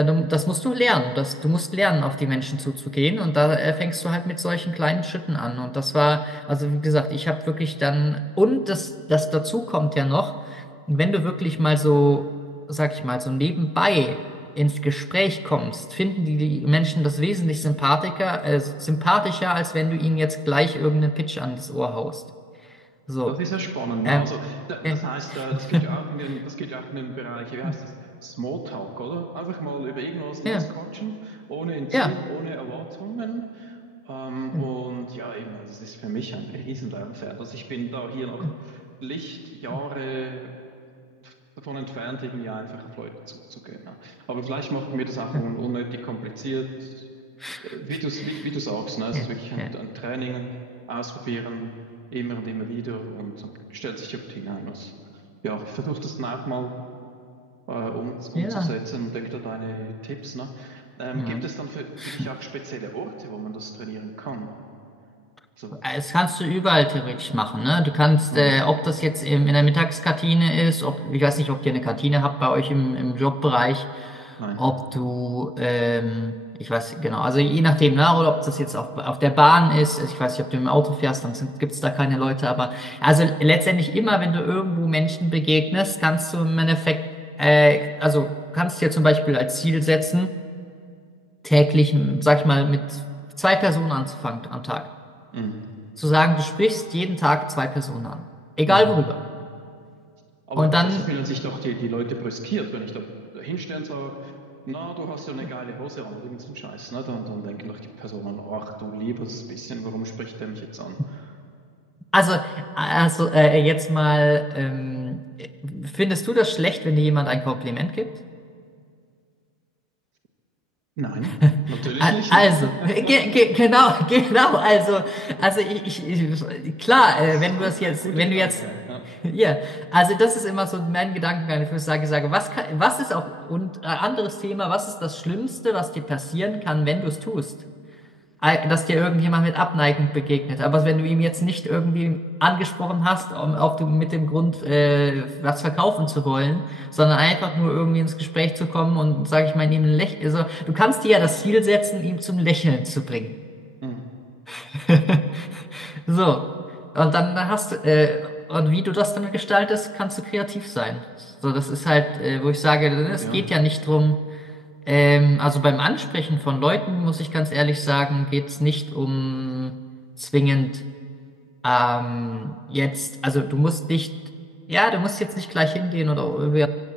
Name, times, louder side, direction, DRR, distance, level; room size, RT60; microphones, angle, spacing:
voice 1, 0.0-12.3 12.7-14.2 14.6-22.2 23.1-23.3 24.0-24.3 24.8-25.0 25.7-25.8 27.6-27.8 30.4-30.7 31.9-32.1 34.5-34.7 38.4-38.5 39.7-39.8 45.3-45.4 47.4-47.7 49.1-49.2 49.6-49.7 58.3-58.7 61.1-61.4 62.0-62.3 65.7-76.3 76.6-87.0 87.4-90.3 91.4-93.0 93.4-94.9 96.0-98.2 98.6-99.2 100.6-101.0 112.1-118.1 121.4-128.5 129.2-137.5 138.4-153.3 154.5-156.5 156.9-164.5 164.9-169.8 170.2-170.8 171.6-174.1 174.7-176.7, equal, ahead, 9 dB, 0.5 m, -21 dB
voice 2, 23.3-33.8 34.1-40.6 41.2-47.1 47.6-50.6 50.9-51.7 52.1-54.9 55.4-56.7 57.7-64.5 65.6-65.8 68.3-68.5 74.4-74.6 95.3-95.6 98.7-98.9 100.5-103.1 103.3-104.3 104.7-111.3 121.0-121.3 121.7-122.5 122.8-123.4 127.0-129.0 153.8-154.0 163.1-163.5, right 4 dB, 85° right, 4 dB, 2.1 m, -31 dB
26.0 x 24.5 x 7.8 m, 2.3 s
omnidirectional pair, 1.6 m